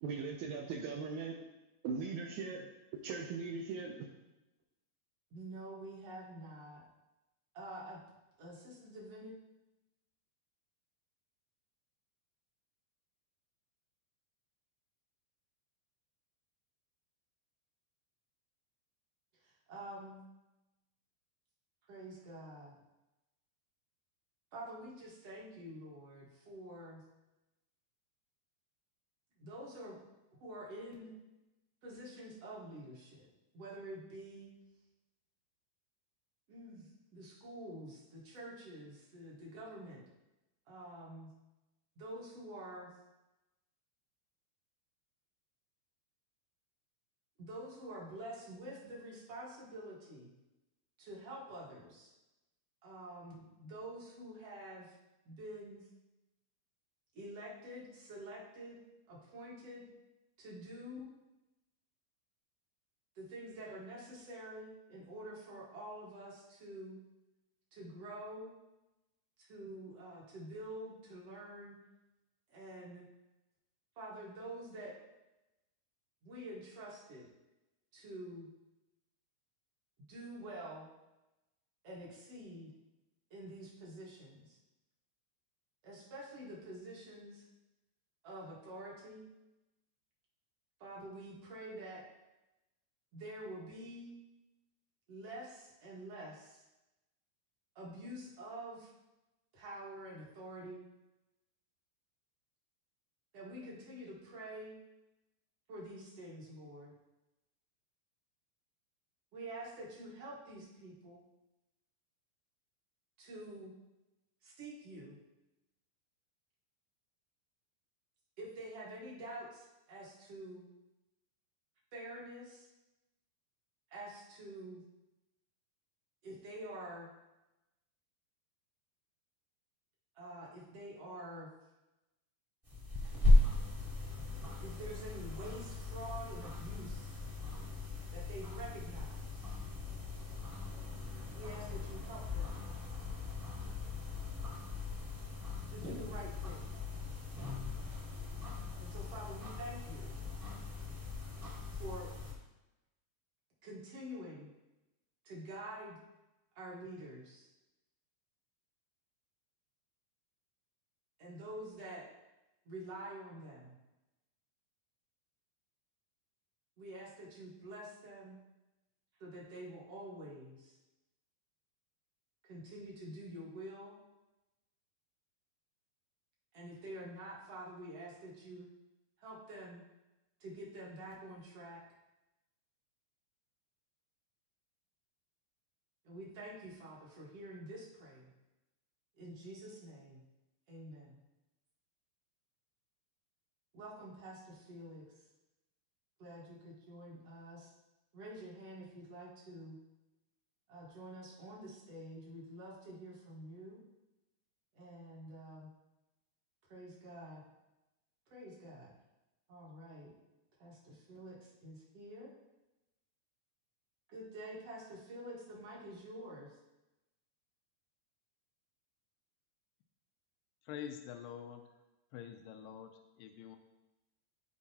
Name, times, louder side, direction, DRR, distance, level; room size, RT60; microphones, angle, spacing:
voice 1, 0.0-1.4 1.8-2.7 3.0-4.1, right 4 dB, 75° right, 0 dB, 1.8 m, -39 dB
voice 2, 5.3-6.8 7.5-8.0 8.4-9.4 19.4-20.2 21.9-22.8 24.5-27.0 29.4-30.0 30.4-31.1 31.8-33.3 33.5-34.5 36.5-40.0 40.7-41.3 42.0-42.9 47.4-50.3 51.0-52.1 52.8-55.0 55.3-55.9 57.1-58.8 59.1-59.9 60.4-61.1 63.2-67.0 67.7-68.5 69.4-71.8 72.5-73.1 74.0-75.0 76.2-77.3 77.9-78.5 80.1-80.9 81.8-82.7 83.3-84.6 85.8-87.4 88.2-89.2 90.8-92.0 93.1-94.1 95.1-96.6 97.8-98.9 99.5-100.8 103.3-104.8 105.7-107.0 109.3-111.2 113.2-113.7 114.4-115.2 118.4-120.7 121.9-122.7 123.9-124.8 126.2-127.1 130.2-131.5 134.6-137.2 138.1-139.5 141.3-142.7 145.7-146.7 148.8-150.1 151.7-152.1 153.6-154.5 155.2-156.0 156.6-157.5 161.2-162.1 162.7-163.7 166.8-168.4 169.2-170.8 172.4-174.0 176.5-178.7 179.2-179.8 180.4-181.8 186.0-188.3 189.2-190.2 190.7-191.2 193.7-195.2 196.2-197.7 198.1-199.8 200.7-203.8 204.7-205.7 206.7-207.5 208.3-208.9 209.5-210.1 210.6-212.3 214.1-216.6, right 1 dB, 50° right, -4 dB, 2.3 m, -48 dB
sound 1, 132.7-152.3, left 2 dB, 15° right, 1.0 m, -36 dB
voice 3, 220.6-221.7 222.1-223.6, left 9 dB, 85° left, 6 dB, 2.2 m, -46 dB
13.0 x 4.6 x 2.8 m, 0.99 s
omnidirectional pair, 3.9 m